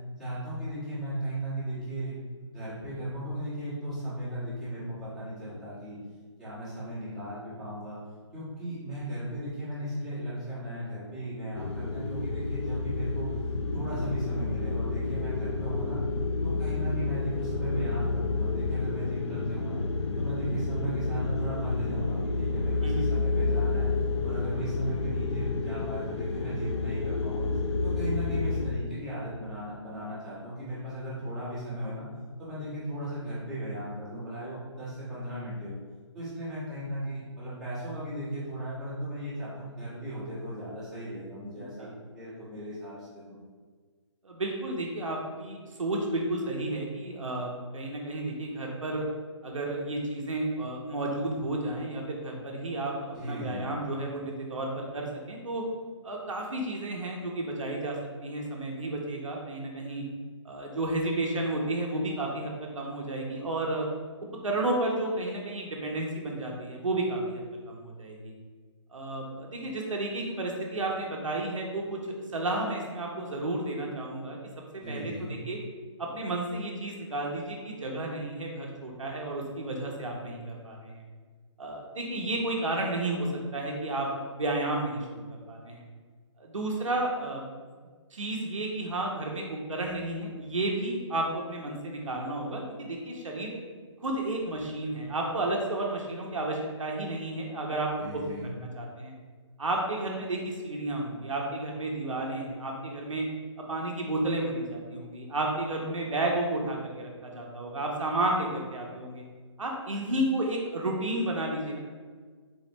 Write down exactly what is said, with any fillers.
चाहता हूँ कि देखिए मैं कहीं न कहीं देखिए घर पे कर पाऊँ, क्योंकि देखिए एक तो समय का देखिए मेरे को पता नहीं चलता कि क्या मैं समय निकाल भी पाऊँगा। क्योंकि मैं घर पे देखिए मैंने इसलिए लक्ष्य बनाया घर पे ही व्यायाम करना है, क्योंकि देखिए जब भी मेरे को थोड़ा-सा भी समय मिलेगा और देखिए मैं घर पे हूँ ना, तो कहीं न कहीं मैं देखिए उस समय व्यायाम करूँगा। देखिए अगर मैं जिम लग जाऊँगा, तो मैं देखिए समय के साथ थोड़ा बंध जाऊँगा कि ठीक है मेरे को इसी समय पे जाना है, और अगर मैं इस समय पे नहीं जिम जा पाया तो देखिए मैं जिम नहीं कर पाऊँगा। तो कहीं न कहीं मैं इस तरीके की आदत बनाना बनाना चाहता हूँ कि मेरे पास अगर थोड़ा भी समय हो ना, तो मैं देखिए थोड़ा-सा घर पे व्यायाम कर लूँ, भले वो दस से पंद्रह मिनट ही हो। तो इसलिए मैं कहीं न कहीं मतलब पैसों का भी देखिए थोड़ा है, परंतु मैं ये चाहता हूँ कि घर पे हो जाए तो ज़्यादा सही रहेगा मुझे, ऐसा मेरे को मेरे हिसाब से तो। अ, बिल्कुल देखिए आपकी सोच बिल्कुल सही है कि अ, कहीं न कहीं देखिए घर पर अगर ये चीज़ें अ, मौजूद हो जाएँ या फिर घर पर ही आप अपना जी, जी। व्यायाम जो है वो नित्य तौर पर कर सकें तो अ, काफ़ी चीज़ें हैं जो कि बचाई जा सकती हैं, समय भी बचेगा कहीं न कहीं अ, जो हेजिटेशन होती है वो भी काफ़ी हद तक कम हो जाएगी और उपकरणों पर जो कहीं न कहीं एक डिपेंडेंसी बन जाती है, वो भी काफ़ी हद तक कम हो जाएगी। अ, देखिए जिस तरीके की परिस्थिति आपने बताई है तो कुछ सलाह मैं इसमें आपको ज़रूर देना चाहूँगा कि सबसे जी, पहले तो जी। देखिए अपने मन से ये चीज़ निकाल दीजिए कि जगह नहीं है, घर छोटा है और उसकी वजह से आप नहीं कर पा रहे हैं। अ, देखिए ये कोई कारण नहीं हो सकता है कि आप व्यायाम नहीं शुरू कर पा रहे हैं। अ, दूसरा अ, चीज़ ये कि हाँ, घर में उपकरण नहीं है, ये भी आपको अपने मन से निकालना होगा क्योंकि देखिए शरीर खुद एक मशीन है, आपको अलग से और मशीनों की आवश्यकता ही नहीं है अगर आप खुद जी, को फिट जी। रखना चाहते हैं। आपके घर में देखिए सीढ़ियाँ होंगी, आपके घर में दीवारें हैं, आपके घर में अ, पानी की बोतलें भरी जाती होंगी, आपके घर में बैगों को उठा कर के रखा जाता होगा, आप सामान लेकर के आते होंगे। आप इन्हीं को एक रूटीन बना लीजिए ना।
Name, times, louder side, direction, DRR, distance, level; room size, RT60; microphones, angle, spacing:
voice 1, 0.2-2.1 2.4-6.0 6.4-8.0 8.3-13.3 13.7-16.0 16.4-19.8 20.2-23.9 24.2-27.4 27.8-32.0 32.4-35.8 36.1-43.4 53.1-53.7 74.8-75.3 98.0-98.5, right 1 dB, ahead, -15 dB, 1.4 m, -36 dB
sound 1, 11.5-28.7, left 3 dB, 65° left, 0.4 m, -30 dB
voice 2, 41.6-42.0 44.2-49.0 49.4-55.6 56.0-58.0 58.2-60.0 60.4-63.9 64.2-67.4 67.7-68.3 68.9-74.4 74.9-75.1 75.5-75.6 76.0-81.0 81.6-83.3 83.5-85.8 86.4-87.4 88.1-93.6 94.0-97.9 98.8-99.1 99.6-103.2 103.7-109.2 109.6-111.8, right 2 dB, 90° right, -1 dB, 0.9 m, -32 dB
3.9 x 3.3 x 3.0 m, 1.5 s
hypercardioid pair, 155°, 16 cm